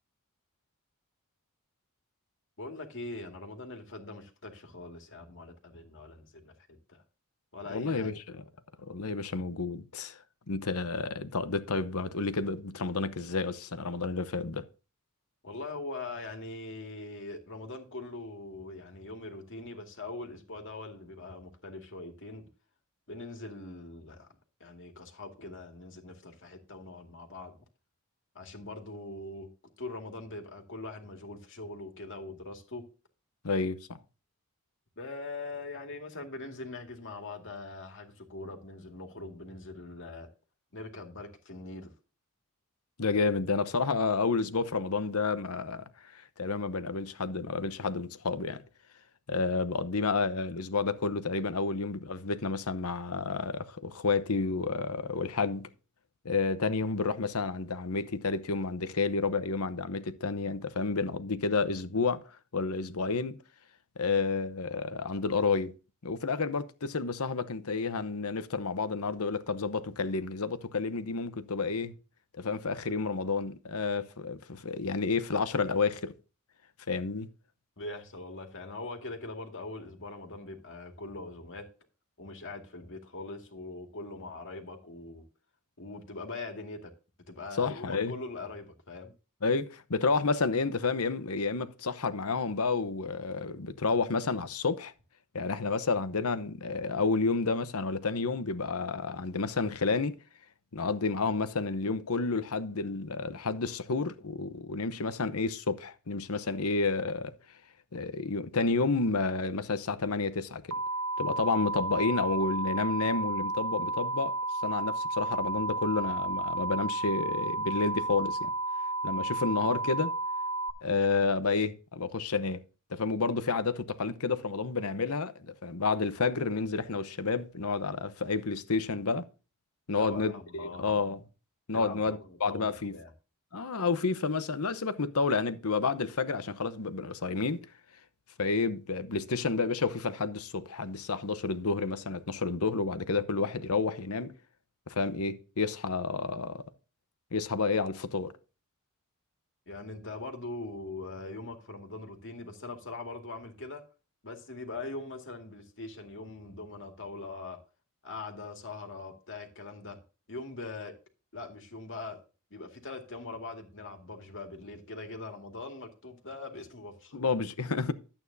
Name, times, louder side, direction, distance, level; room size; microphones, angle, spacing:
voice 1, 2.6-7.0 7.5-8.1 15.4-22.5 23.1-24.3 24.6-27.6 28.3-29.5 29.8-32.9 35.0-40.3 40.7-41.9 77.8-81.7 82.2-85.2 85.8-86.9 87.3-89.1 130.0-130.9 131.7-133.1 149.7-153.8 154.2-157.6 158.0-160.0 160.3-160.9 161.3-162.2 162.5-167.2, left 2 dB, 60° left, 2.2 m, -42 dB
voice 2, 7.7-8.4 8.8-10.2 10.5-14.7 33.4-34.0 43.0-48.6 49.3-55.7 56.2-62.2 62.5-63.4 64.0-65.7 66.0-71.9 72.4-76.1 76.9-77.3 87.6-88.1 89.4-94.9 95.3-100.2 100.7-107.3 107.9-110.6 111.2-114.3 114.6-118.5 119.0-120.1 120.8-122.6 122.9-129.3 129.9-131.2 131.7-132.9 133.5-137.6 138.4-144.3 144.9-146.6 147.3-148.3 167.1-167.9, left 4 dB, 80° left, 0.9 m, -30 dB
sound 1, 110.7-120.7, right 2 dB, 85° right, 1.1 m, -32 dB
12.0 x 8.8 x 2.7 m
head